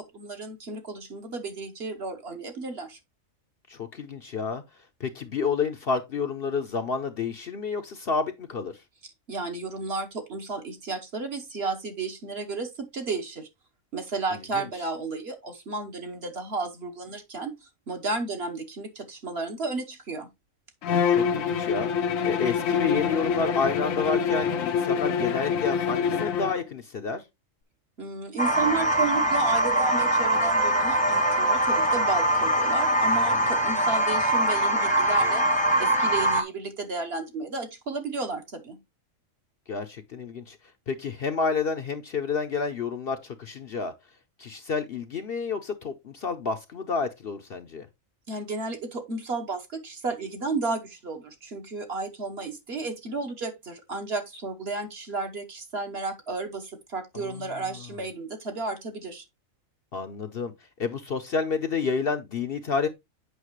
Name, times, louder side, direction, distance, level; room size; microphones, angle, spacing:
voice 1, 0.0-3.0 9.3-13.5 13.9-17.5 17.9-20.3 28.0-35.4 35.8-38.8 48.3-59.2, right 3 dB, 50° right, 1.3 m, -33 dB
voice 2, 3.7-4.6 5.0-8.7 14.5-14.6 21.1-27.2 33.3-33.6 39.7-40.6 40.9-43.9 44.4-47.9 57.1-57.4 57.6-57.8 59.9-60.5 60.8-62.9, left 5 dB, 55° left, 0.8 m, -30 dB
Bowed string instrument, 20.8-26.6, left 7 dB, 75° left, 1.1 m, -26 dB
sound 1, 28.4-36.4, right 1 dB, 5° left, 0.7 m, -23 dB
8.2 x 5.6 x 3.1 m
omnidirectional pair, 1.4 m